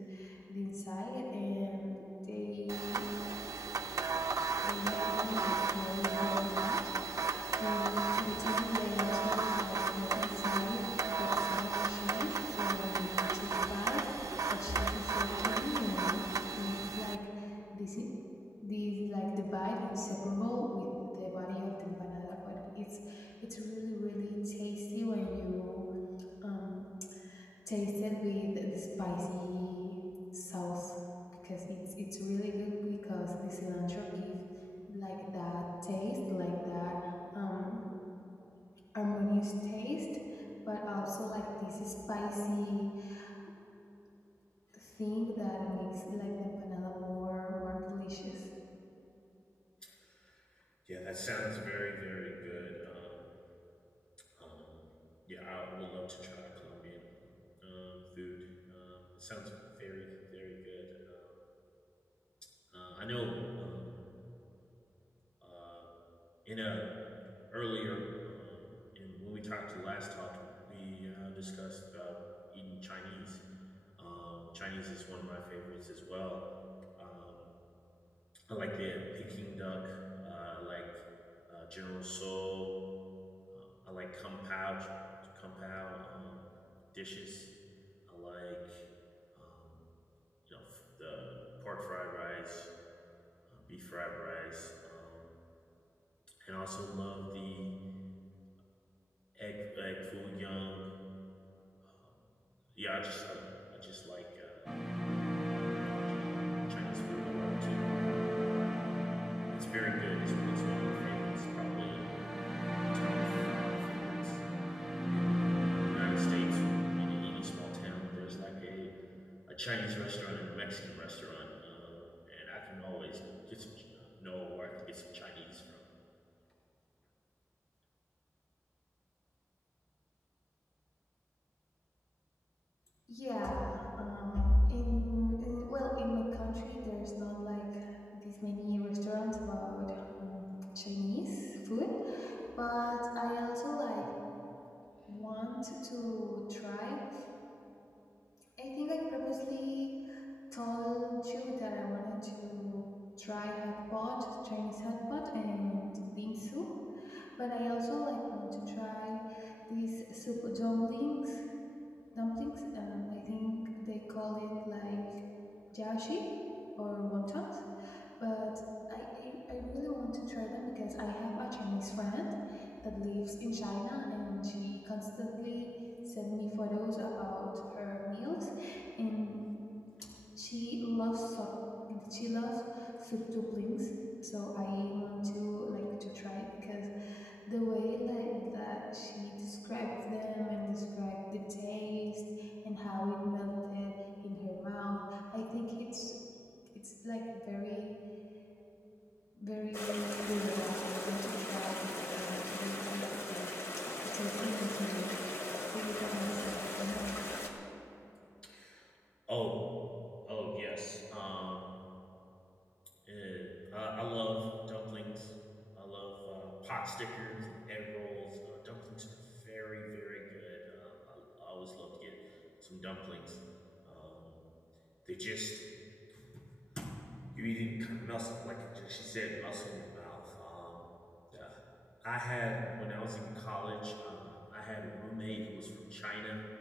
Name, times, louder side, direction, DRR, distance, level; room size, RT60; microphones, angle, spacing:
voice 1, 0.0-2.0 2.3-3.1 4.6-16.2 16.6-18.1 18.6-25.8 26.4-26.8 27.1-30.0 30.3-31.0 31.4-37.8 38.9-43.4 44.7-48.5 133.1-140.5 140.7-144.1 145.1-147.3 148.6-150.2 150.5-152.9 153.2-156.7 156.9-161.5 162.1-165.2 165.7-166.3 166.8-168.5 168.9-175.7 176.1-179.4 180.3-181.6 181.9-183.9 184.2-193.9 194.2-196.2 196.8-197.9 199.4-203.5 203.8-205.1 205.7-207.2, left 1 dB, 85° left, -5 dB, 4.0 m, -38 dB
sound 1, 2.7-17.2, right 4 dB, 80° right, 0.5 m, -35 dB
voice 2, 49.8-53.3 54.4-54.8 55.3-57.3 57.6-59.5 59.8-61.4 62.7-64.0 65.4-65.9 66.5-66.9 67.5-72.2 72.5-73.4 74.0-76.5 77.0-77.5 78.5-80.9 81.5-82.8 83.5-84.9 85.4-86.5 86.9-87.5 88.1-88.9 89.3-89.8 90.5-92.7 93.5-95.3 96.4-97.8 99.3-101.0 101.8-102.0 102.8-104.8 106.1-107.9 108.2-108.5 109.5-112.1 112.9-114.4 115.1-119.0 119.5-123.2 123.5-125.8 145.1-145.2 180.0-180.1 208.4-208.9 209.3-209.6 210.2-211.7 213.0-215.4 215.8-223.4 223.8-224.4 225.1-225.6 226.1-227.0 227.4-230.9 231.3-231.6 232.0-236.4, equal, 15° left, -5 dB, 4.1 m, -44 dB
sound 2, 104.6-118.8, equal, 5° right, 1.6 m, -35 dB
sound 3, 199.7-207.5, left 1 dB, 60° left, 2.1 m, -40 dB
27.5 x 17.5 x 2.3 m, 2.9 s
wide cardioid pair, 65°, 6 cm